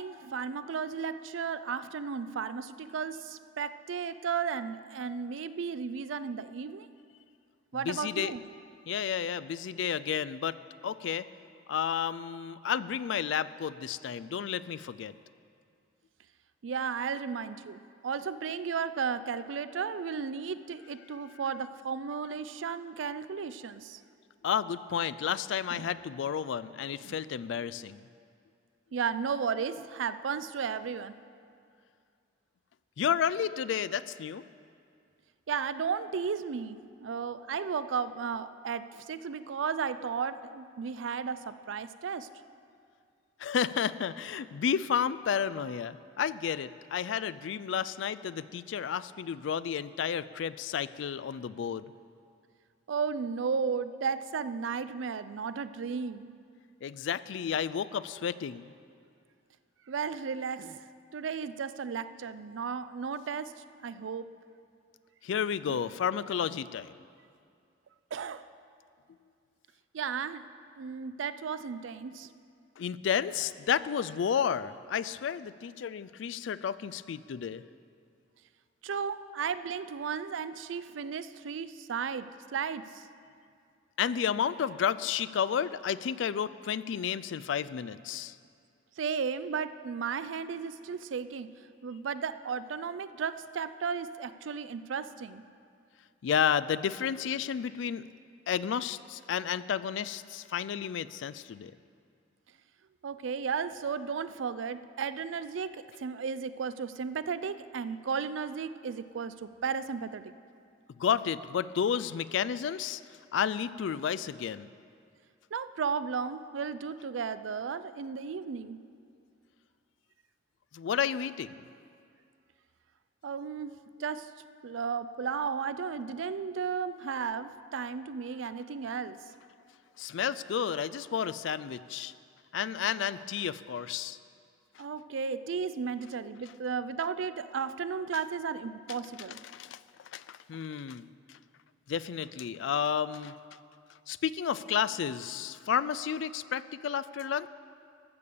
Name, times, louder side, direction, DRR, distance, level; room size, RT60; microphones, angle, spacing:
voice 1, 0.0-6.9 7.7-8.4 16.6-24.0 25.7-25.9 27.0-27.1 28.9-31.1 35.5-42.3 52.9-56.4 59.9-60.8 61.1-64.3 65.7-65.8 68.1-68.5 69.9-70.5 70.8-72.3 78.8-83.1 89.0-91.5 91.8-95.4 103.0-110.3 115.5-118.8 123.2-124.3 124.6-129.2 134.8-139.4, right 6 dB, 80° right, 14 dB, 0.4 m, -34 dB
voice 2, 7.8-8.3 8.9-10.6 10.8-11.3 11.7-15.1 24.4-28.0 33.0-34.4 43.4-51.8 56.8-58.7 65.2-66.9 72.8-77.6 84.0-88.4 96.2-98.1 98.5-101.7 111.0-113.0 113.3-114.7 120.7-121.6 130.0-132.1 132.5-134.2 139.5-141.4 141.9-143.4 144.1-147.5, left 8 dB, 75° left, 16 dB, 0.3 m, -31 dB
14.0 x 7.0 x 6.7 m, 2.3 s
head